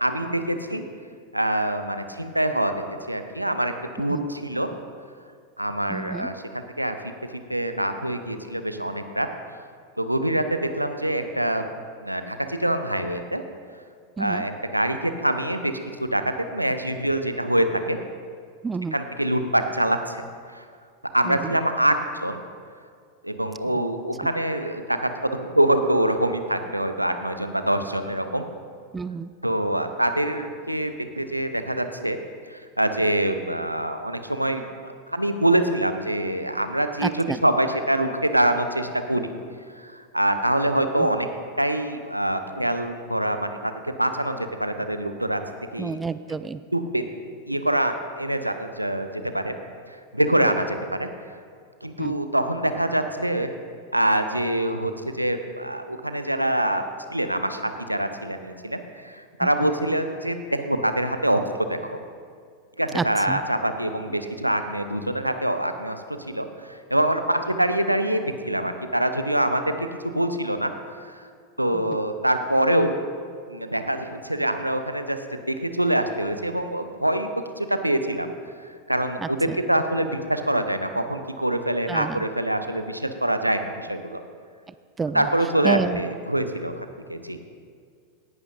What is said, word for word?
আমি দেখেছি আ মানে ছিনতাই হওয়া দেখেছি আরকি। আমার একটি বোন হুম। ছিল। আমার হুম, হুম। আ সেখান থেকে আর ফিরতে, ফিরতে রাত হয়ে গিয়েছিল বেশ অনেক রাত। তো গভীর রাতে দেখলাম যে একটা আ ঢাকা চিটাগং হাইওয়েতে হুম, আ হুম। একটা গাড়িতে থামিয়ে বেশ কিছু ডাকাত এবং অ্যাজ ইউজুয়াল যেটা হয়ে থাকে হুম, হুম। সেখান থেকে লুটপাট চালাচ্ছে। হুম, আমরা হুম। ছিলাম আট জন এবং ও আচ্ছা। ওখানে ডাকাত তো ও ওরকমই থাকবে হয়তো আট নয় জন বা দশ জন এরকম। হুম, হুম। তো আ তাদেরকে দেখতে যেয়ে দেখা যাচ্ছে আ যে আ অনেক সময় আমি বলেছিলাম যে, "আমরা যেই আচ্ছা। সবাই সেখানে উঠে দাঁড়ানোর চেষ্টা করি, আ তাহলে হয়তো হুম, অনেকটাই আ খেয়াল করা মানে তাদেরকে বাঁচানো যেতে পারে তাদের উত্তর আজ থেকে হুম, একদমই। একটু এ ইয়ে করা থেমে যা যা যেতে পারে, ভেতরে আনা যেতে পারে।" কিন্তু হুম, তখন দেখা যাচ্ছে আ যে হচ্ছে যে আ ওখানে যারা ছিলেন, আমার সাথী যারা ছিলেন ছিলেন, হুম, তারা হুম। বলছিলেন যে, "দেখো তাদের হাতে অস্ত্র দেখো।" ঠিক আছে? তারা আচ্ছা। চাপাতি এবং বেশ কিছু আর্মি দুজনের হাতে আগ্নেয়াস্ত্র ছিল। এবং আমরা পাশে দাঁড়িয়ে, দাঁড়িয়ে দেখছিলাম আরকি। তারা যদিও আমাদেরকে কিছু বলছিল না। তো হুম, হুম। তারপরেও উম দেখা যাচ্ছে যে আমরা ওখানে জাস্ট দেখে চলে আসতে হয়েছে এবং ভয় তো কিছুটা পেয়েছিলাম। কারণ আচ্ছা। ওদেরকে তো আসলে বিশ্বাস করা যায় না। কখন কি করে ফেলে, না না করে ফেলে আসলে বিশ্বাস করা যায় না বিষয়গুলো। একদমই। তারপরেও চলে হ্যাঁ। আসতে হয়েছিল ওখান থেকে। জি।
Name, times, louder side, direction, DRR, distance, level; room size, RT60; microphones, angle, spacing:
voice 1, 0.0-0.8 1.3-4.7 5.6-6.9 7.3-9.3 10.0-11.6 12.0-13.4 14.2-18.0 18.9-20.2 20.5-20.6 21.1-22.4 23.2-28.4 29.4-32.2 32.5-34.6 35.1-39.3 39.9-41.3 41.6-45.4 45.7-46.0 46.7-47.0 47.5-49.5 50.1-51.1 51.8-53.5 53.9-56.8 57.1-62.0 62.8-70.7 71.6-72.9 73.5-75.2 75.5-77.3 77.6-78.3 78.9-84.2 85.1-87.4, right 1 dB, 90° right, 8 dB, 0.6 m, -25 dB
voice 2, 5.9-6.3 14.2-14.4 18.6-19.0 21.2-21.5 28.9-29.3 37.0-37.4 41.0-41.1 45.8-46.6 52.0-52.2 59.4-59.7 62.9-63.4 79.2-79.6 81.9-82.2 85.0-85.3 85.6-86.0, right 4 dB, 15° right, 14 dB, 0.3 m, -29 dB
17.5 x 11.0 x 2.6 m, 2.1 s
figure-of-eight pair, 90°, 0 cm